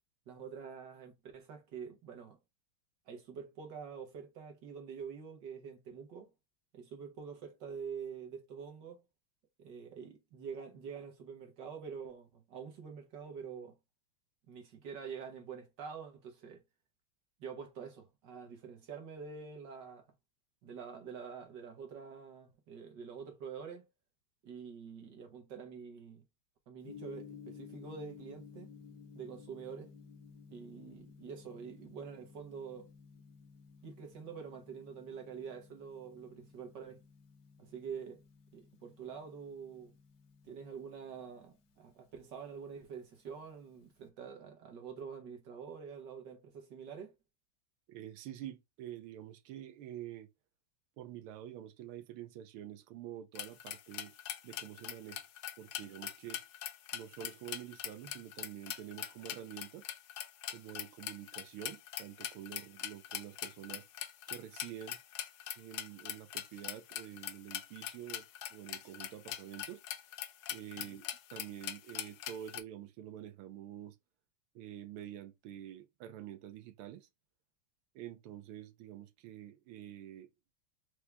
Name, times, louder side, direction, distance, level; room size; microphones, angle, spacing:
voice 1, 0.3-2.4 3.1-6.3 6.7-9.0 9.6-13.8 14.5-16.6 17.4-20.1 20.6-23.9 24.4-26.2 26.7-28.7 29.1-29.9 30.5-32.9 33.8-37.0 37.6-38.2 38.5-40.0 40.4-47.1 70.8-71.0, right 6 dB, 60° right, 1.7 m, -46 dB
Gong, 26.8-44.1, left 6 dB, 60° left, 1.6 m, -56 dB
voice 2, 47.9-50.3 51.0-54.1 54.4-55.2 55.6-56.4 56.9-59.8 60.5-63.8 64.3-65.0 65.6-69.8 70.5-71.1 71.3-74.0 74.5-77.1 77.9-80.3, right 11 dB, 85° right, 1.5 m, -47 dB
sound 1, 53.4-72.6, left 11 dB, 80° left, 0.9 m, -42 dB
4.7 x 2.7 x 3.2 m
omnidirectional pair, 2.4 m